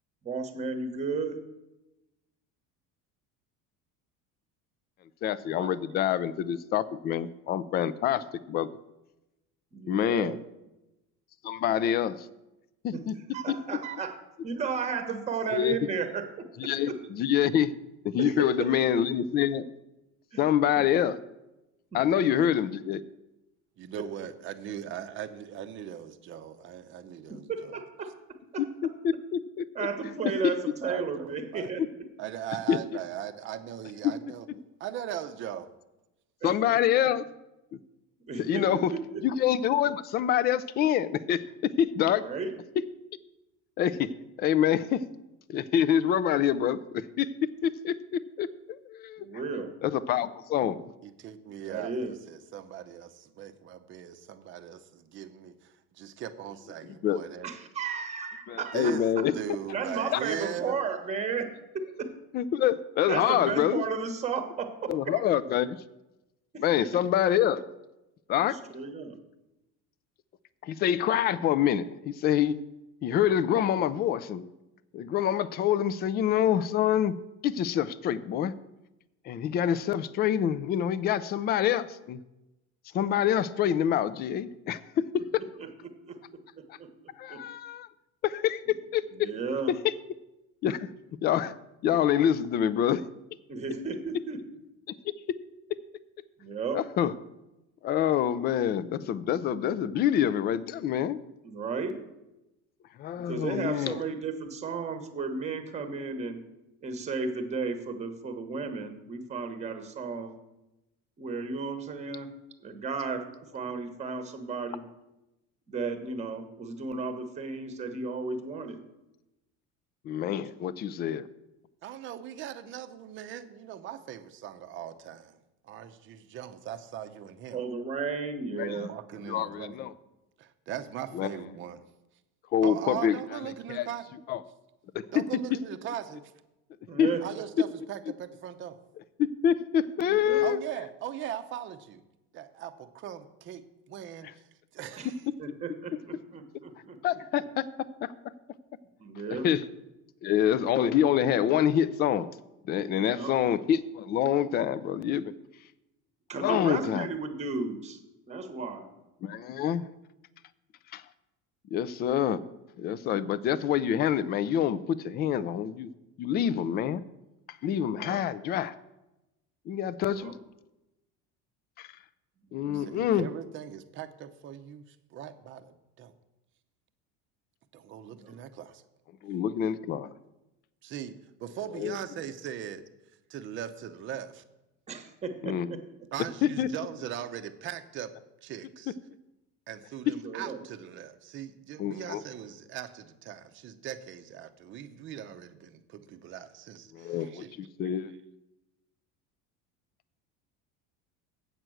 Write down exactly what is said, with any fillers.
Boss man, you good? Fantastic. I'm ready to dive into this topic, man. I'm fantastic, brother. Man, somebody else. You know I had to throw that in there. G A, G A, you hear what the man said? Somebody else. I know you heard him, G A. You know what? I knew I, I knew I knew that was Joe. I, I knew that was Joe. I have to play that some Taylor, man. I, I, I, I, I know he. I know. I know that was Joe. Somebody else. You know, you can't do it, but somebody else can. Doc. Right. Hey, hey, man. It's rough out here, brother. Real. That's a powerful song. He took me out. He said, somebody else is making my bed. Somebody else is giving me. Just kept on saying, boy, that. Hey, man. Dude, that's my favorite yeah. part, man. That's, that's hard, brother. That's part of the song. That's hard, man. Man, somebody else. Doc? He said he cried for a minute. He said he, he heard his grandmama's voice, and his grandmama told him, say, you know, son, get yourself straight, boy. And he got himself straight, and, you know, he got somebody else. And somebody else straightened him out, G A. Yeah. Y'all, y'all ain't listen to me, brother. Yep. Oh man, that's a that's a that's the beauty of it right there, man. Right? Because oh, they have man. so many different songs where men come in and, and save the day for the for the women. We finally got a song where, you know what I'm saying, a guy finally found somebody that, you know, was doing all the things that he always wanted. Man, what you said. I don't know, we got another one, man. You know, my favorite song of all time. Orange Juice Jones. I saw you and him. Cold Rain, yeah. Walking you already know. That's my favorite man. one. Cold oh, puppy. Oh, don't go look in the closet. Oh. Don't go look in the closet. Yeah. All your stuff is packed up at the front door. Oh yeah. Oh yeah, I followed you. That apple crumb cake when. Yeah. Yeah, that's only he only had one hit song. That, and that song hit for a long time, brother. Yeah, but Cause long I resonated with dudes. That's why. Man. Yes, sir. Yes, sir. But that's the way you handle it, man. You don't put your hands on them. You you leave them, man. Leave them high and dry. You gotta touch them. Mm-mm. Everything is packed up for you right by the door. Don't go looking in that closet. Don't go looking in the closet. See, before Beyonce said to the left, to the left, Orange Jones had already packed up chicks and threw them out to the left. See, Beyonce was after the time. She's decades after. We, we'd already been putting people out since. Man, what you said.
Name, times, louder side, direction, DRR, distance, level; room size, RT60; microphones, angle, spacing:
voice 1, 0.2-1.4 5.6-5.7 9.7-10.4 12.9-13.0 13.3-14.2 14.4-16.2 18.2-18.7 20.3-20.4 22.4-22.5 27.3-28.1 28.5-28.7 29.7-31.8 36.4-36.8 38.2-38.6 38.9-39.2 42.2-42.5 49.2-49.7 51.6-52.1 57.4-58.9 59.7-61.5 61.7-62.1 63.1-65.2 66.5-66.9 68.7-69.1 86.1-86.2 86.8-86.9 87.3-87.4 89.2-89.7 93.5-94.4 96.4-96.8 101.4-102.0 103.1-106.4 106.8-110.4 111.2-112.3 112.6-113.3 113.5-114.8 115.7-118.8 127.5-128.9 136.9-137.2 140.1-140.4 145.0-145.1 145.4-147.0 149.0-149.5 153.0-153.3 156.3-158.0 158.3-158.9 167.9-168.2 170.1-170.3 172.5-173.2 178.1-178.3 184.9-185.8 190.2-190.6, right 5 dB, 20° right, 8 dB, 1.1 m, -34 dB
voice 2, 5.2-8.7 9.9-10.4 11.4-12.3 12.8-13.2 13.5-13.6 15.5-15.8 16.6-17.7 18.0-19.7 20.4-21.2 21.9-23.0 29.0-29.7 30.4-30.6 31.8-31.9 32.7-32.8 36.4-37.2 37.7-37.8 38.4-38.9 39.2-42.2 42.8-42.9 43.8-44.1 44.4-45.0 45.5-47.3 47.6-49.3 49.8-50.8 57.0-57.2 58.5-59.3 60.1-60.2 62.3-63.9 64.9-65.8 66.6-67.6 68.3-68.6 70.6-72.5 73.0-74.5 74.9-77.2 77.4-78.5 79.3-82.2 82.9-85.4 87.2-87.9 88.2-89.3 89.7-89.9 90.6-90.9 91.2-91.6 91.8-93.0 96.7-97.1 97.8-101.2 103.0-104.0 120.0-121.3 128.5-128.9 129.3-129.9 131.1-131.3 132.5-133.2 133.7-133.9 134.3-134.4 135.1-135.3 137.0-137.1 139.2-140.6 147.0-147.6 148.0-148.1 149.4-149.7 150.2-152.3 152.7-155.3 156.4-157.1 159.2-159.9 160.9-161.0 161.7-162.4 162.8-165.9 166.2-167.0 167.5-168.7 169.7-170.3 171.8-171.9 172.5-173.3 179.2-180.1 181.7-182.0 185.4-185.7 186.4-186.7 191.8-192.2 196.9-198.1, left 10 dB, 30° left, 17 dB, 0.4 m, -26 dB
voice 3, 23.8-27.8 30.8-31.7 32.2-34.5 34.8-35.7 51.0-57.5 58.7-59.1 59.3-60.8 121.8-125.4 125.6-127.6 128.9-129.8 130.4-131.8 132.6-134.1 135.1-136.2 137.2-138.8 140.4-142.0 142.3-144.3 144.7-145.2 172.7-176.1 177.7-178.8 180.8-182.8 183.3-184.4 186.1-188.1 188.4-188.9 189.7-197.6, right 10 dB, 40° right, 9 dB, 0.7 m, -39 dB
8.1 x 6.0 x 7.7 m, 0.96 s
cardioid pair, 145°, 32 cm